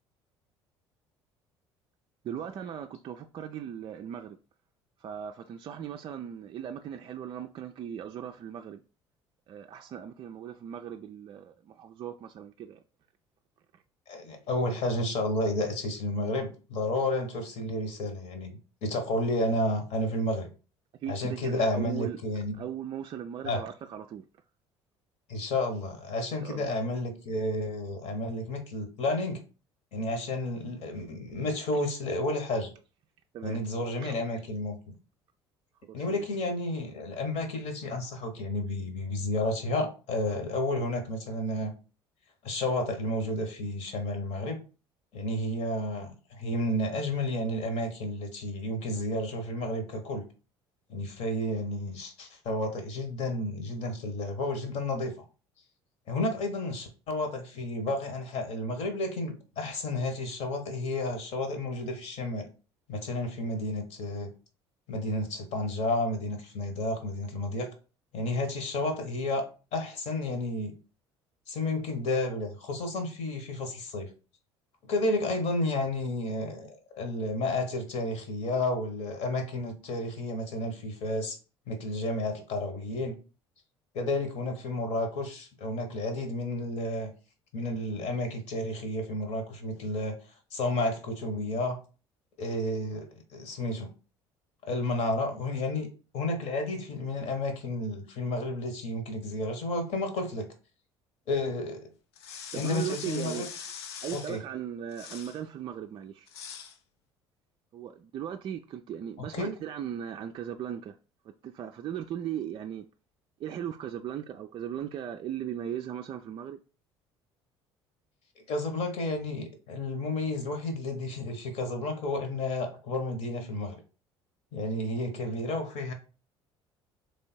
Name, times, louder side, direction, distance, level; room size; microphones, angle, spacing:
voice 1, 2.2-4.4 5.0-8.8 9.5-12.8 21.0-22.2 22.6-24.3 26.4-26.7 31.7-31.8 33.3-33.6 34.0-34.2 36.1-36.2 102.5-103.5 104.0-106.3 107.7-111.0 111.2-112.9 113.4-116.6, right 9 dB, 35° right, 0.4 m, -38 dB
voice 2, 14.1-20.5 21.1-22.5 23.4-23.6 25.3-29.4 29.9-32.7 33.4-34.9 35.9-41.7 42.4-44.6 45.1-50.2 50.9-55.1 56.1-62.5 62.9-64.3 64.9-67.7 68.1-69.4 69.7-70.7 71.5-74.1 74.8-81.4 81.7-83.2 83.9-87.1 87.5-90.2 90.5-91.8 92.4-93.9 94.6-95.9 96.1-100.5 101.3-101.8 102.5-103.5 104.1-104.4 109.3-109.5 118.5-123.8 124.5-125.9, left 1 dB, 55° left, 1.2 m, -31 dB
sound 1, 102.1-104.4 104.9-105.4 106.3-106.8, left 7 dB, 70° left, 0.6 m, -42 dB
3.5 x 3.3 x 4.2 m
figure-of-eight pair, 55°, 14 cm